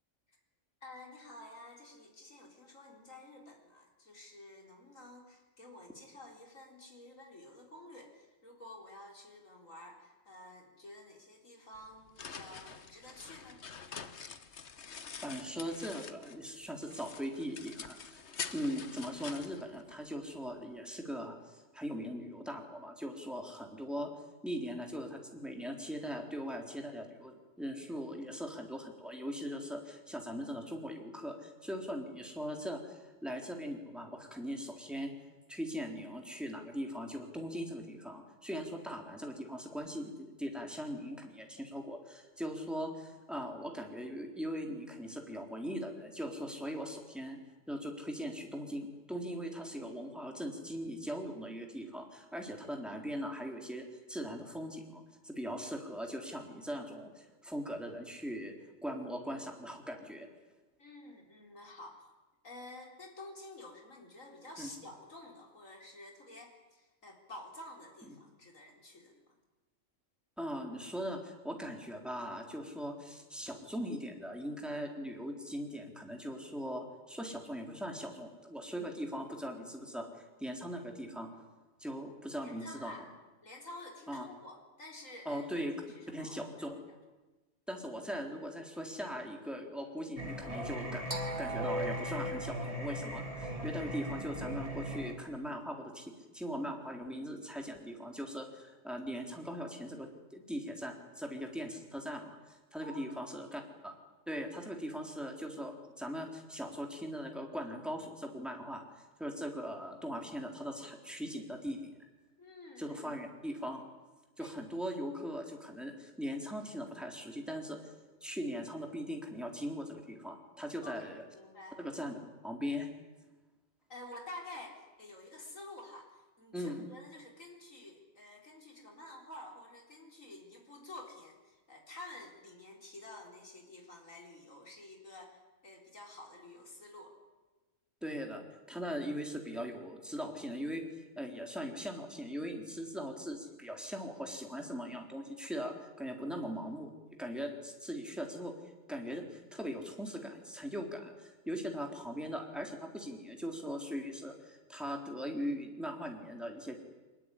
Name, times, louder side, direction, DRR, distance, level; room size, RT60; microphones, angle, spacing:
voice 1, 0.8-13.6 60.8-62.0 62.4-69.2 82.4-83.0 83.4-86.8 102.8-103.4 112.4-113.2 114.4-114.6 120.8-121.8 123.9-137.2, left 2 dB, 80° left, 1 dB, 4.4 m, -50 dB
sound 1, 11.7-16.5 16.8-20.4, left 6 dB, 55° left, 1.5 m, -46 dB
voice 2, 15.2-18.2 18.5-24.1 24.4-35.1 35.5-47.4 47.7-58.5 58.8-60.3 64.6-64.7 68.1-68.2 70.4-81.3 81.8-82.9 84.1-84.3 85.3-85.7 86.1-86.8 87.7-104.0 104.3-111.8 112.8-113.8 114.4-117.9 118.2-121.2 121.8-122.1 122.4-122.9 126.5-126.8 138.0-140.8 141.2-146.9 147.2-148.5 148.9-156.8, equal, ahead, 2 dB, 3.8 m, -40 dB
Singing, 90.2-95.1, equal, 25° right, 2.7 m, -37 dB
23.5 x 20.5 x 10.0 m, 1.2 s
omnidirectional pair, 1.4 m